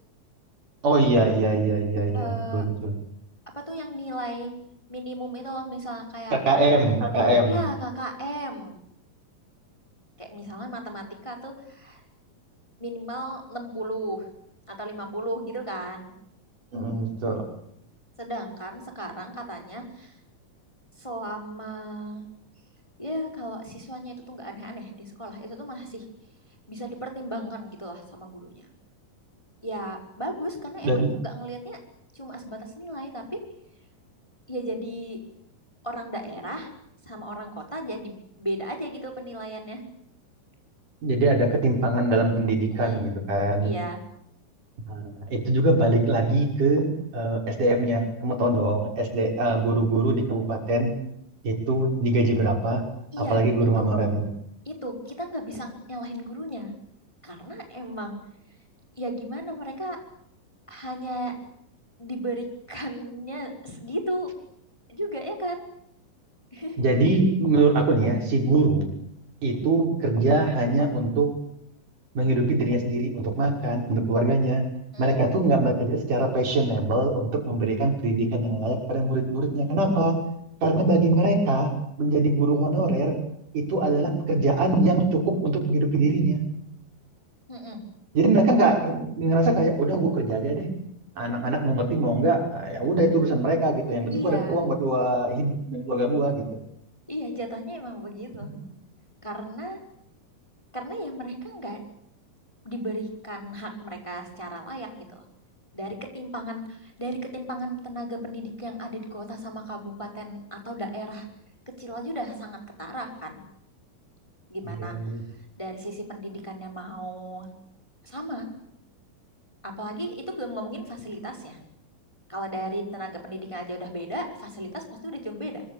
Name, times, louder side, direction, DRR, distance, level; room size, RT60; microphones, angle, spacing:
voice 1, 0.8-2.9 6.3-7.6 16.7-17.4 30.8-31.1 41.0-43.7 44.9-50.9 51.4-52.8 53.2-54.3 66.8-68.9 69.4-71.4 72.2-74.6 75.0-80.2 80.6-81.7 82.0-83.2 83.5-86.4 88.1-90.7 91.2-96.4 98.4-98.5 114.7-115.2, right 2 dB, 60° right, 3 dB, 7.6 m, -23 dB
voice 2, 2.1-2.7 3.5-4.5 4.9-6.4 7.4-8.8 10.2-12.0 12.8-14.3 14.7-16.1 18.2-20.2 21.0-22.2 23.0-26.1 26.7-28.7 29.6-31.8 32.1-33.5 34.5-35.2 35.8-36.7 37.0-39.8 42.7-43.1 43.6-44.0 53.1-53.4 53.8-53.9 54.7-56.7 57.2-58.2 59.0-60.0 60.7-61.3 62.0-64.3 64.9-65.7 66.5-66.8 74.9-75.2 87.5-87.8 94.1-94.6 97.1-98.5 99.2-99.8 100.7-101.8 102.6-105.3 105.7-111.3 111.8-113.4 114.5-115.0 115.6-117.5 118.0-118.5 119.6-121.6 122.3-125.6, right 1 dB, 10° left, 4 dB, 5.1 m, -35 dB
25.5 x 25.5 x 8.7 m, 0.73 s
omnidirectional pair, 4.2 m